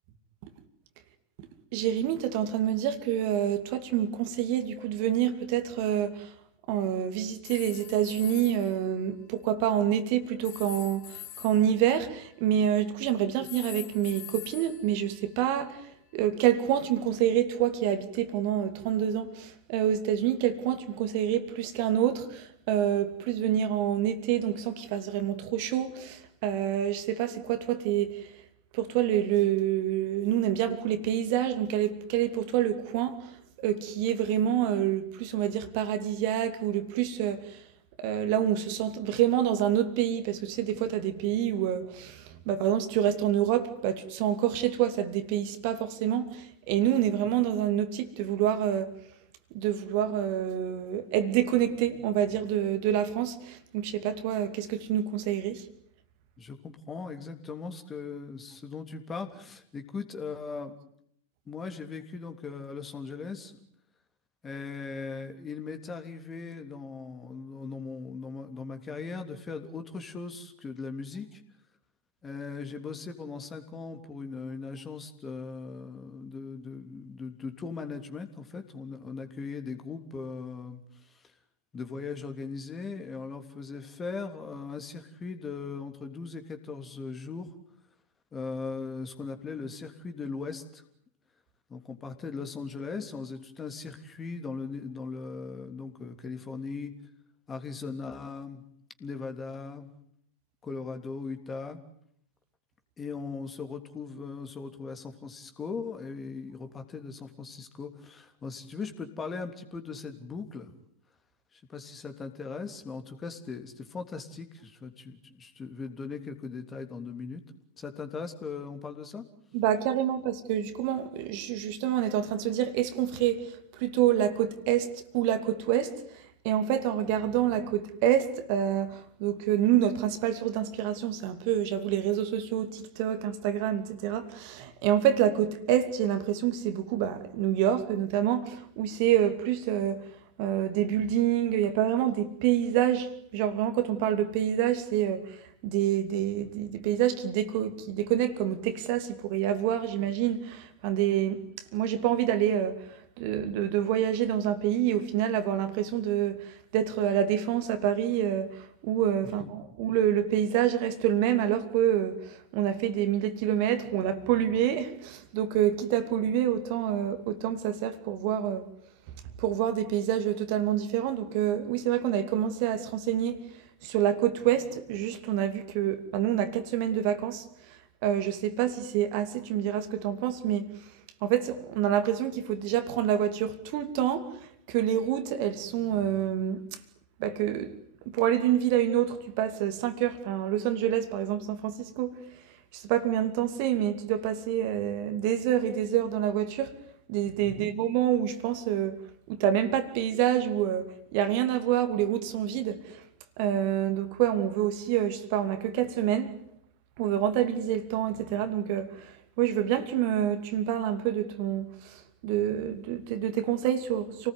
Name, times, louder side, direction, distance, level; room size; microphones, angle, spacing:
voice 1, 1.7-6.3 6.7-28.3 28.7-37.6 38.0-48.9 49.5-55.6 119.5-140.1 140.4-151.4 151.7-168.7 169.4-173.4 173.8-180.7 181.2-186.8 187.2-187.7 188.1-192.1 192.7-196.7 197.1-199.0 199.3-203.0 203.4-206.3 207.0-214.3, right 10 dB, 45° right, 2.7 m, -27 dB
sound 1, 7.4-8.8 10.4-12.9 13.4-15.7, left 13 dB, 45° left, 3.1 m, -45 dB
voice 2, 56.4-60.8 61.5-63.5 64.4-71.4 72.2-80.8 81.1-81.2 81.7-87.5 88.3-90.8 91.7-96.9 97.5-98.6 99.0-99.9 100.6-101.8 103.0-110.7 111.5-117.4 117.8-119.2 159.2-159.5 197.4-197.7, left 4 dB, 20° left, 3.2 m, -39 dB
29.5 x 19.5 x 9.6 m
figure-of-eight pair, 90°, 0 cm